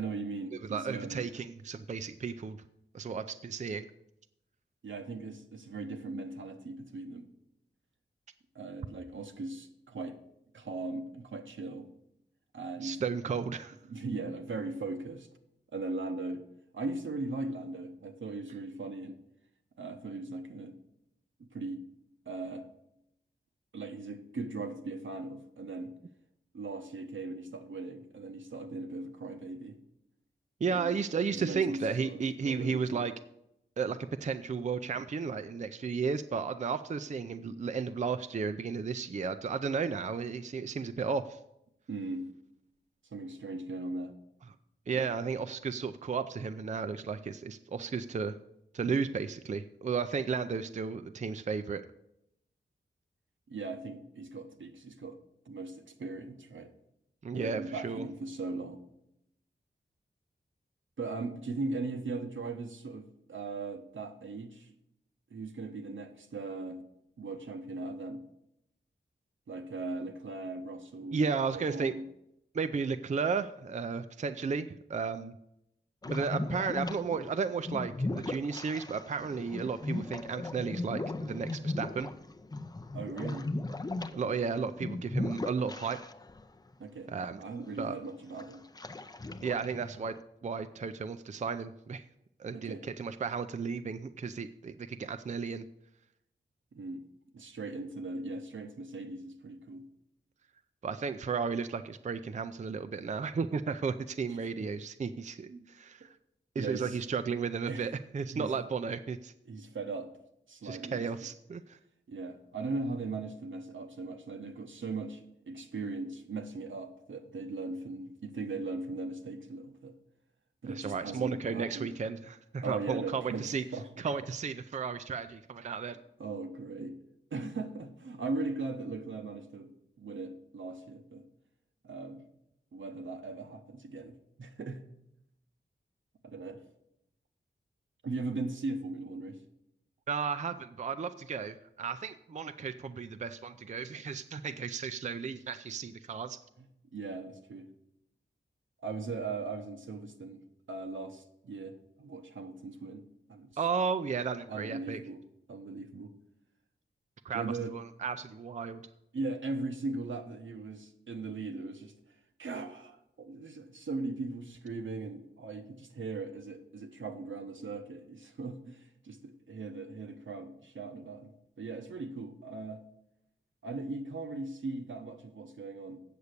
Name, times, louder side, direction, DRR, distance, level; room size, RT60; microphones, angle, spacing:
voice 1, 0.0-1.2 4.8-7.3 8.5-10.2 10.5-11.9 12.5-13.0 13.9-15.3 15.7-16.4 16.7-19.2 19.8-20.8 21.4-21.8 22.3-22.6 23.7-25.9 26.5-29.8 30.7-30.9 31.3-33.0 41.9-42.2 43.1-44.1 44.9-45.1 53.5-55.2 55.5-56.7 57.3-58.8 61.0-64.7 65.3-66.8 67.2-68.2 69.5-72.1 82.9-83.5 86.8-87.1 87.4-88.6 92.5-92.8 96.7-97.0 97.3-99.9 104.3-104.7 105.5-105.6 106.6-107.0 107.7-107.9 108.3-108.5 109.5-110.1 110.5-111.3 112.1-120.0 120.6-121.9 122.6-123.9 126.2-127.0 127.3-129.7 130.0-131.2 131.8-132.2 132.7-134.8 136.2-136.6 138.0-139.4 146.6-147.7 148.8-150.4 150.7-153.0 153.3-153.5 154.5-155.2 155.5-156.1 157.3-157.7 159.1-161.9 162.4-171.3 171.6-172.8 173.6-176.0, right 3 dB, 80° right, 6 dB, 0.9 m, -39 dB
voice 2, 0.7-2.6 2.9-3.9 12.8-13.7 30.6-33.1 33.8-41.4 44.9-48.4 48.7-51.8 57.2-58.0 71.1-71.9 72.5-75.3 76.1-82.1 84.1-86.0 87.1-87.4 87.8-88.0 89.4-90.1 90.4-92.0 92.4-95.6 100.8-106.2 106.6-109.3 110.6-111.8 120.7-123.6 124.0-126.0 140.1-146.4 153.6-155.0 157.2-158.8, right 5 dB, 40° right, 9 dB, 0.4 m, -34 dB
sound 1, 76.0-86.4 86.7-86.8 87.4-87.9 88.4-90.2, left 2 dB, 20° left, 0.5 m, -37 dB
8.2 x 6.9 x 6.6 m, 0.81 s
wide cardioid pair, 90°, 20 cm